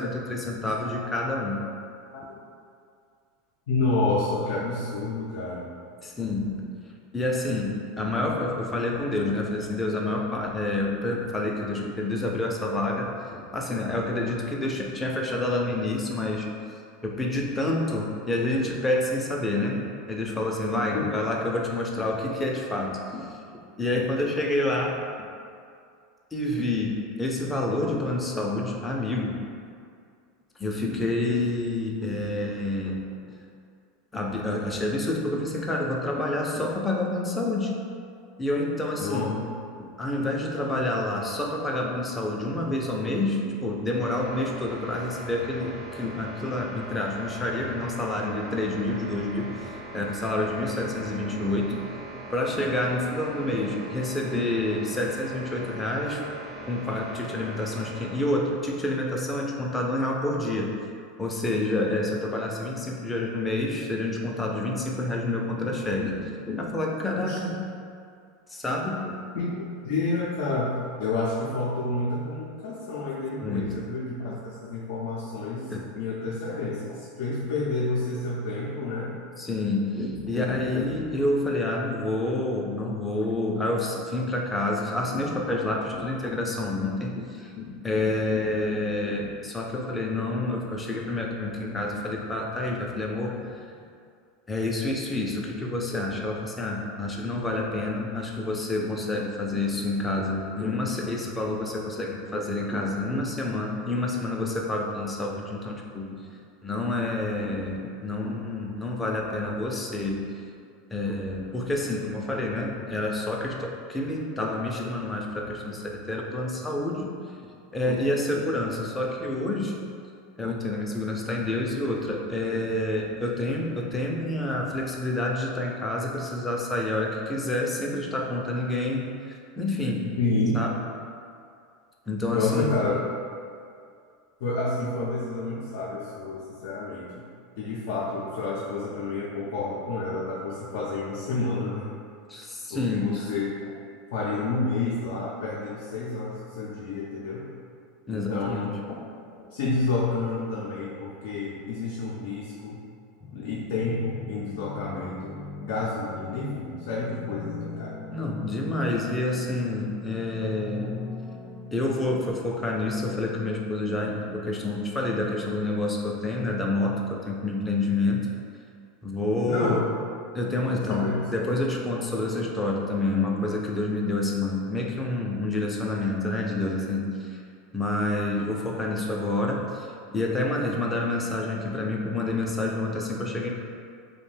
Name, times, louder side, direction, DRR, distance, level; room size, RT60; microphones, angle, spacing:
voice 1, 0.0-1.6 6.0-6.6 7.1-7.7 8.0-16.5 17.0-19.8 20.1-23.3 23.8-25.0 26.3-29.4 30.6-33.0 34.1-37.7 38.4-39.3 39.8-51.8 52.3-56.2 56.7-60.7 61.2-67.6 68.5-69.1 73.4-73.8 75.7-75.8 79.4-93.5 94.5-106.2 106.6-110.2 110.9-117.1 117.7-119.8 120.4-130.1 130.5-130.7 132.1-132.7 142.3-143.2 148.1-148.7 158.1-160.9 161.7-168.3 169.0-169.9 170.3-177.3 177.7-179.9 180.1-183.5, left 2 dB, 15° left, -1 dB, 0.4 m, -28 dB
voice 2, 3.7-5.7 20.9-21.1 39.0-39.5 67.2-67.4 69.3-79.1 130.2-130.6 132.3-133.0 134.4-137.2 137.6-141.9 142.7-143.8 144.1-147.4 148.1-149.2 149.5-152.8 153.3-155.4 155.6-158.0 159.3-159.4 160.5-160.6 169.5-169.9 170.8-171.3, left 3 dB, 75° left, -5 dB, 0.4 m, -29 dB
sound 1, 43.9-58.4, right 1 dB, 60° right, 0.7 m, -41 dB
sound 2, 153.2-162.3, left 4 dB, 40° left, 0.7 m, -40 dB
2.5 x 2.1 x 3.2 m, 2.3 s
supercardioid pair, 120°, 0 cm